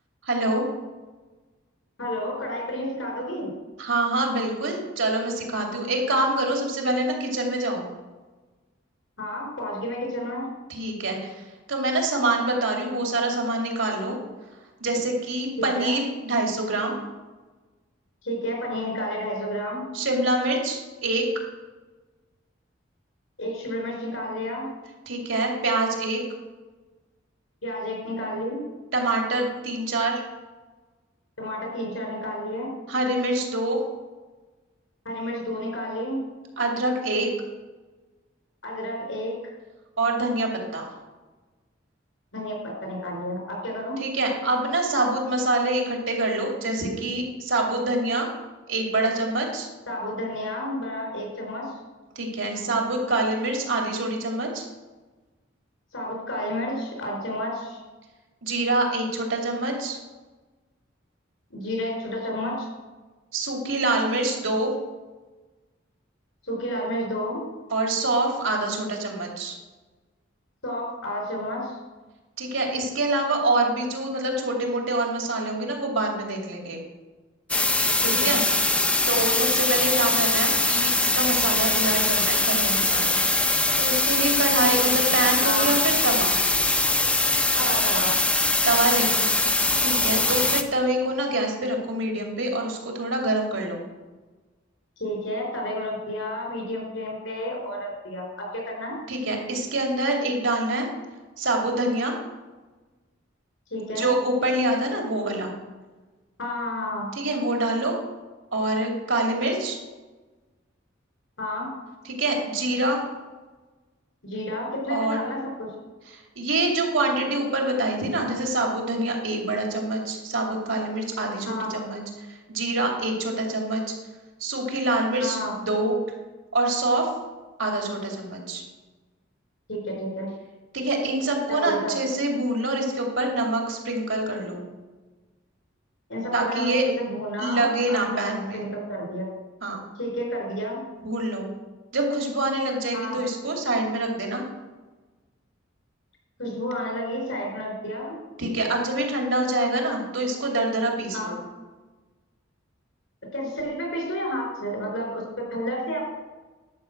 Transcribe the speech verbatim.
Hello. Hello, कढ़ाई पनीर सिखा दोगी? हाँ हाँ बिल्कुल, चलो मैं सिखाती हूँ। एक काम करो, सबसे पहले ना किचन में जाओ। हाँ, पहुंच गई मैं किचन में। ठीक है। तो मैं ना सामान बता रही हूँ, वो सारा सामान निकाल लो। जैसे कि ठीक है। पनीर ढाई सौ ग्राम। ठीक है, पनीर निकाले ढाई सौ ग्राम। शिमला मिर्च एक। एक शिमला मिर्च निकाल लिया। ठीक है, प्याज एक। प्याज एक निकाल ली। टमाटर तीन चार। टमाटर तीन चार निकाल लिए। हरी मिर्च दो। हरी मिर्च दो निकाल ली। अदरक एक। अदरक एक। और धनिया पत्ता। धनिया पत्ता निकाल लिया। अब क्या करूँ? ठीक है, अब ना साबुत मसाले इकट्ठे कर लो, जैसे कि साबुत धनिया एक बड़ा चम्मच। साबुत धनिया बड़ा एक चम्मच। ठीक है, साबुत काली मिर्च आधी छोटी चम्मच। साबुत काली मिर्च आधी चम्मच। जीरा एक छोटा चम्मच। जीरा एक छोटा चम्मच। सूखी लाल मिर्च दो। सूखी लाल मिर्च दो। और सौंफ आधा छोटा चम्मच। सौंफ आधा चम्मच। ठीक है, इसके अलावा और भी जो मतलब छोटे मोटे और मसाले होंगे ना, वो बाद में देख लेंगे। ठीक है। तो सबसे पहले क्या करना है कि इसका मसाला तैयार करना है, गरम मसाला। तो उसके लिए कढ़ाई मतलब पैन लो या हाँ। फिर तवा। तवा तवा। तवा लेना है। ठीक है, तो फिर तवे को ना गैस पे रखो मीडियम पे, और उसको थोड़ा गर्म कर लो। ठीक है, तवे को रख दिया मीडियम फ्लेम पे और रख दिया। अब क्या करना है? ठीक है, इसके अंदर एक डालना है साबुत धनिया, ठीक है। जो ऊपर लिया था ना वो वाला। हाँ हाँ हाँ ठीक है, वो डालो। और काली मिर्च। हाँ। ठीक है, जीरा। जीरा कितने में और डालना है सब कुछ? ये जो क्वांटिटी ऊपर बताई थी ना, जैसे साबुत धनिया एक बड़ा चम्मच, साबुत काली मिर्च आधी छोटी हाँ चम्मच, जीरा एक छोटा चम्मच, सूखी लाल हाँ मिर्च हाँ। दो, और सौंफ आधा छोटा चम्मच। ठीक है ठीक है। ठीक है, इन सबको रख ना दिया सब। अच्छे से भून लो, और इसके ऊपर नमक स्प्रिंकल कर लो, इन सबको ताकि मैंने ये अच्छे से भूना लगे ना और पैन नमक में। स्प्रिंकल कर दिया। हाँ, ठीक है, कर दिया। भून लो। जब खुशबू आने लग जाएगी तो हाँ, इसको साइड में रख देना। खुशबू आने लगी, साइड में रख दिया। ठीक है, अब जब ये ठंडा हो जाएगा ना, तो इसको दरदरा पीस लो। हाँ। कैसे, सिल पे पीसूं या हाथ से, मतलब उस पे खल्लर से?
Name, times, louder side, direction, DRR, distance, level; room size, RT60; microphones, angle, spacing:
voice 1, 0.2-0.7 3.8-7.9 10.7-11.4 11.7-14.2 14.8-16.9 19.9-21.2 25.1-26.2 28.9-30.2 32.9-33.8 36.6-37.3 40.0-40.9 44.0-48.3 48.7-49.7 52.2-54.6 58.4-60.0 63.3-64.7 67.7-69.6 72.4-76.8 78.1-78.4 79.1-83.2 83.4-86.3 88.6-89.2 89.8-93.8 99.1-100.9 101.4-102.1 103.9-105.5 107.2-108.0 108.5-109.8 112.0-113.0 114.9-115.2 116.1-122.0 122.3-123.9 124.4-126.0 126.5-127.1 127.6-128.6 130.7-134.6 136.3-136.8 137.4-138.6 139.6-139.8 141.0-141.5 141.9-144.4 148.4-151.3, right 2 dB, 80° right, 1 dB, 2.6 m, -25 dB
voice 2, 2.0-3.5 9.2-10.5 15.6-15.9 18.2-19.8 23.4-24.7 27.6-28.6 31.4-32.7 35.0-36.2 38.6-39.5 42.3-44.0 49.9-51.8 55.9-57.8 61.5-62.7 66.4-67.4 70.6-71.8 78.0-78.4 85.4-85.7 87.6-88.1 95.0-98.9 103.7-104.1 106.4-107.1 111.4-111.7 114.2-115.7 121.5-121.7 125.2-125.5 129.7-130.3 131.5-131.9 136.1-139.3 140.0-140.8 142.9-143.2 146.4-148.2 151.1-151.4 153.3-156.1, equal, 80° left, 0 dB, 4.5 m, -31 dB
sound 1, 77.5-90.6, left 2 dB, 5° left, 0.6 m, -22 dB
11.5 x 5.5 x 7.7 m, 1.2 s
head